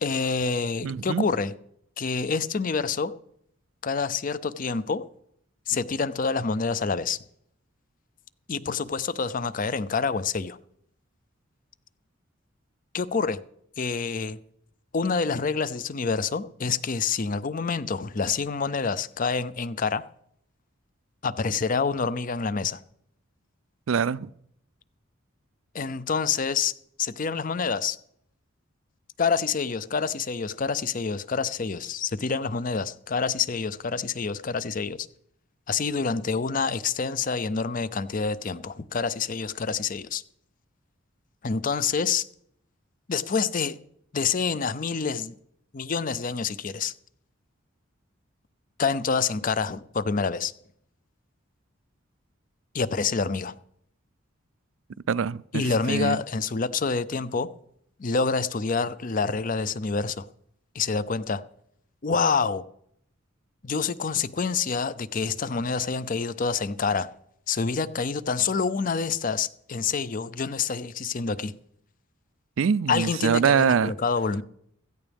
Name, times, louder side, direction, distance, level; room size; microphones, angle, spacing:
voice 1, 0.0-1.5 2.0-3.1 3.8-5.0 5.7-7.2 8.5-10.6 12.9-13.4 13.8-14.4 14.9-20.0 21.2-22.8 25.7-26.7 27.0-28.0 29.2-35.1 35.7-40.2 41.4-42.3 43.1-43.8 44.1-45.4 45.7-46.9 48.8-50.5 52.7-53.5 55.5-57.5 58.0-60.3 60.7-61.4 62.0-62.6 63.6-67.1 67.5-71.5 72.9-74.4, left 5 dB, 45° left, 0.5 m, -27 dB
voice 2, 0.8-1.2 23.9-24.3 55.1-56.2 72.6-73.9, right 6 dB, 80° right, 0.4 m, -24 dB
16.0 x 14.5 x 3.5 m
head